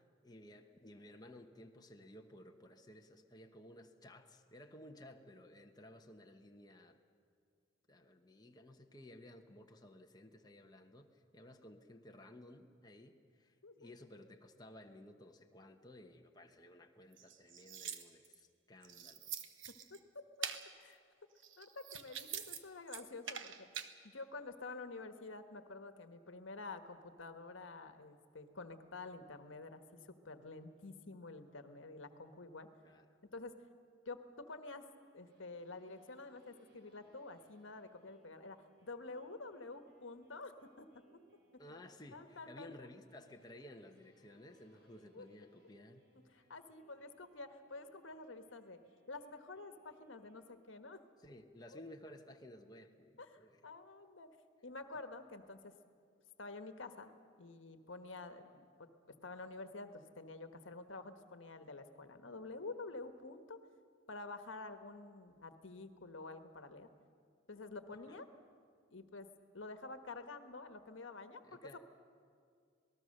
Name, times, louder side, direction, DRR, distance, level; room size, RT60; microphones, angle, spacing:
voice 1, 0.2-7.0 7.9-19.3 32.8-33.2 41.6-46.5 51.2-53.7 67.9-68.2 71.4-71.8, left 1 dB, 20° left, 3 dB, 1.1 m, -56 dB
sound 1, 17.1-18.4 18.8-20.0 20.4-20.6 21.4-22.6 22.9-23.9, right 8 dB, 75° right, 1.1 m, -45 dB
voice 2, 19.7-20.5 20.8-21.0 21.6-23.7 24.0-32.7 33.2-33.5 34.0-34.9 35.1-40.9 42.1-42.9 45.1-45.2 46.3-48.8 49.1-51.0 51.7-51.8 53.2-54.3 54.6-55.8 56.4-57.1 57.4-63.6 64.1-66.9 67.5-68.3 68.9-69.3 69.5-71.6, left 3 dB, 80° left, 8 dB, 1.3 m, -49 dB
sound 2, 35.0-50.4, right 2 dB, 60° right, 4.8 m, -72 dB
27.0 x 19.0 x 6.6 m, 2.2 s
head